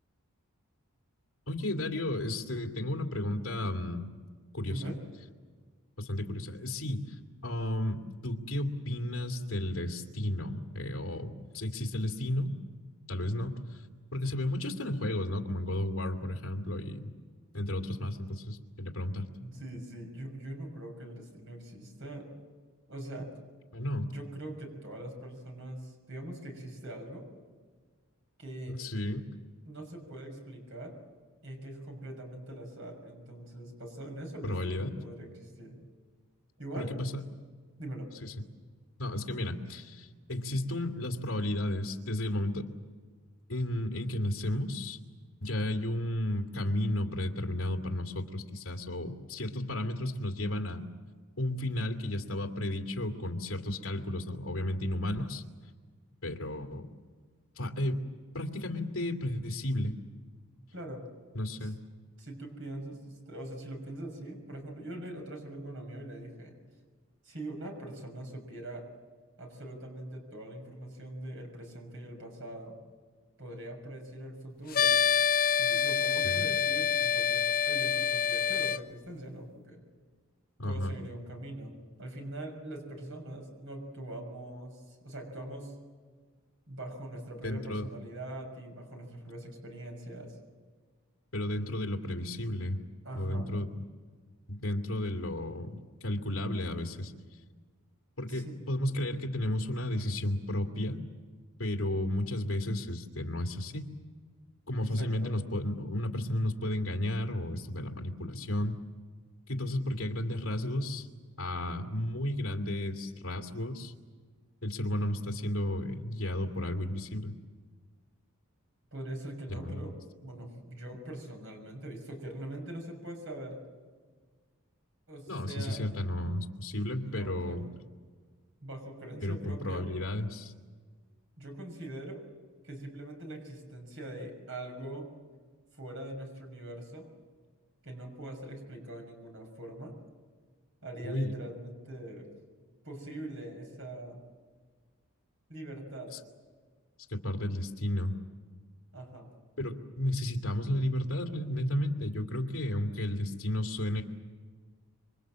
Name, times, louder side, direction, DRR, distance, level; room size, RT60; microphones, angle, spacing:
voice 1, 1.5-4.1 4.5-5.0 6.0-7.2 7.4-12.5 13.1-13.8 14.1-17.1 17.5-19.3 23.7-24.1 28.7-29.2 34.4-34.9 36.8-37.2 38.2-38.3 39.0-42.7 43.5-45.0 45.4-50.8 51.4-55.4 56.2-56.9 57.6-58.0 58.3-60.0 61.3-61.8 76.2-76.4 80.6-80.9 87.4-87.9 91.3-92.8 93.1-93.8 94.5-97.1 98.2-101.0 101.6-103.9 104.7-108.7 109.5-111.1 111.4-113.9 114.6-117.3 119.5-119.8 125.3-127.7 129.2-130.5 141.0-141.3 146.1-146.2 147.1-148.1 149.6-154.0, left 1 dB, 60° left, 3 dB, 2.5 m, -33 dB
voice 2, 4.6-5.0 19.4-22.3 22.9-23.3 24.0-27.3 28.4-28.8 29.6-31.0 31.4-35.8 36.6-37.0 37.8-38.1 60.7-61.0 61.6-61.8 62.2-66.5 67.2-68.9 69.4-72.8 73.4-75.0 75.5-79.8 80.6-85.7 86.7-90.4 93.0-93.5 98.3-98.6 104.8-105.4 118.9-119.9 120.2-123.6 125.1-125.8 127.0-127.7 128.6-129.9 131.4-132.2 132.6-135.1 135.7-137.1 137.8-140.0 140.8-142.3 142.8-144.3 145.5-146.1 148.9-149.3, right 1 dB, 55° right, 3 dB, 6.2 m, -42 dB
sound 1, 74.7-78.8, left 7 dB, 40° left, 0.7 m, -27 dB
27.0 x 24.5 x 7.6 m, 1.6 s
head